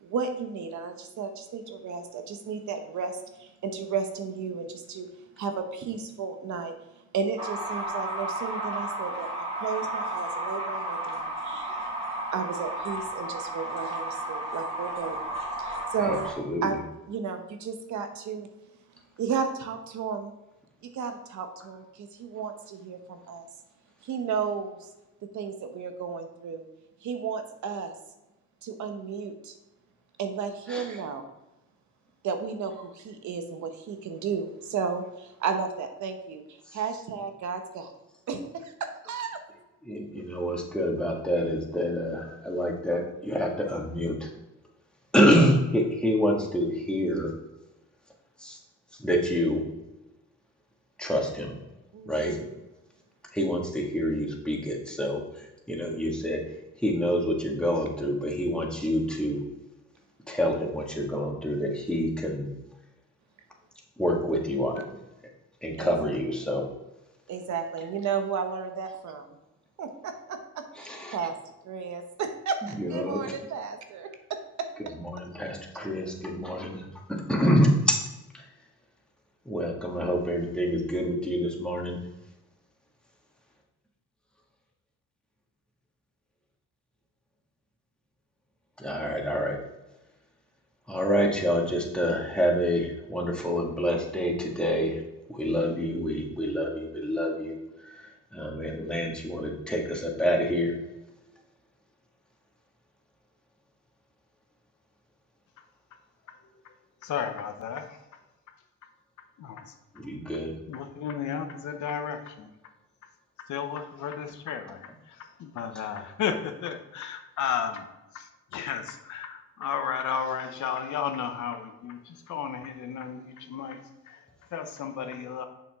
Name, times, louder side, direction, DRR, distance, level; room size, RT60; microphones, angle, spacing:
voice 1, 0.0-5.1 5.4-6.7 7.1-11.9 12.3-16.3 16.6-16.7 17.1-18.5 19.2-20.3 20.9-23.5 24.0-24.9 25.3-26.6 27.0-27.9 28.6-29.6 30.2-31.3 32.2-37.9 38.3-39.4 51.9-52.4 65.8-65.9 67.3-69.3 69.8-71.4 71.6-74.9, right 6 dB, 70° right, 6 dB, 1.0 m, -33 dB
sound 1, 7.4-16.3, right 1 dB, 20° right, 2.5 m, -33 dB
voice 2, 16.0-16.8 30.7-30.9 36.7-36.8 39.8-44.3 45.1-47.3 48.4-48.6 49.0-49.6 51.0-51.6 52.0-52.4 53.3-56.4 56.8-59.4 60.3-62.5 64.0-64.8 65.6-66.6 70.7-71.2 72.6-73.2 74.9-78.0 78.3-78.4 79.4-82.0 88.8-89.6 90.9-95.0 95.3-100.7 110.0-110.6, equal, 5° left, -1 dB, 1.8 m, -27 dB
voice 3, 106.3-106.8 107.0-108.2 109.4-109.8 110.7-112.5 113.5-117.9 118.1-125.4, left 8 dB, 75° left, 7 dB, 0.9 m, -34 dB
6.9 x 5.9 x 3.6 m, 0.98 s
cardioid pair, 90°, 30 cm